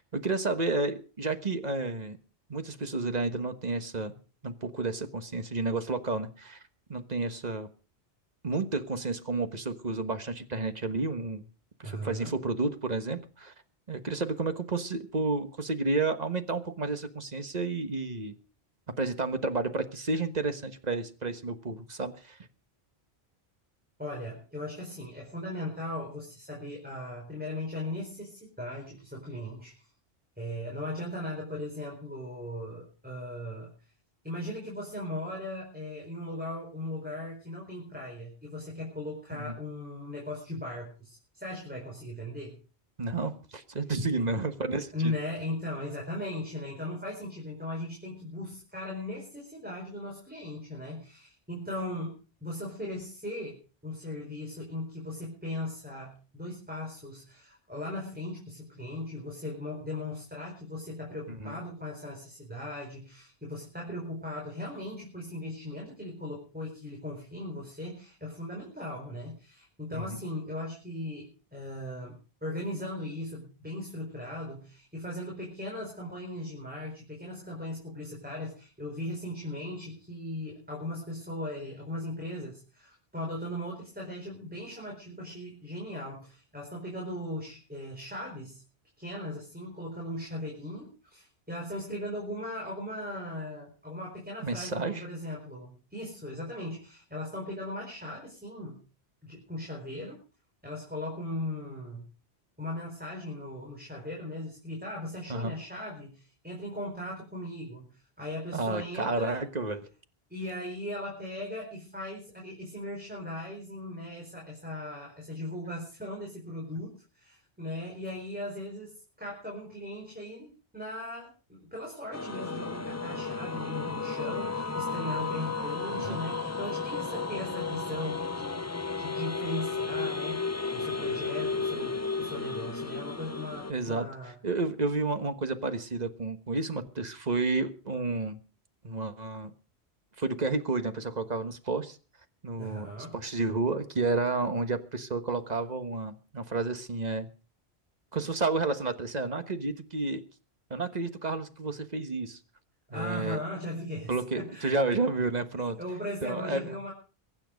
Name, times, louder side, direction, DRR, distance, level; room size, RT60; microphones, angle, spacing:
voice 1, 0.1-2.2 2.5-6.6 6.9-7.7 8.4-11.5 11.8-13.5 13.9-18.3 19.0-22.4 39.3-39.6 43.0-45.1 61.3-61.6 69.9-70.2 94.4-95.0 105.3-105.5 108.5-109.8 125.9-126.2 133.7-138.4 138.8-139.5 140.2-142.0 142.4-147.3 148.1-150.2 150.7-152.4 152.9-153.4 154.1-155.8 156.2-156.8, right 3 dB, 40° right, 9 dB, 1.5 m, -31 dB
voice 2, 11.8-12.4 24.0-29.9 30.4-33.9 34.2-42.6 44.1-44.3 44.9-53.6 53.8-88.6 89.0-98.8 99.2-100.2 100.6-102.1 102.6-109.4 110.3-134.4 142.6-143.2 152.9-154.7 155.8-156.9, left 1 dB, 10° right, -1 dB, 4.6 m, -38 dB
sound 1, 122.1-133.7, left 4 dB, 20° left, 0.5 m, -33 dB
23.0 x 8.9 x 5.2 m, 0.37 s
omnidirectional pair, 1.1 m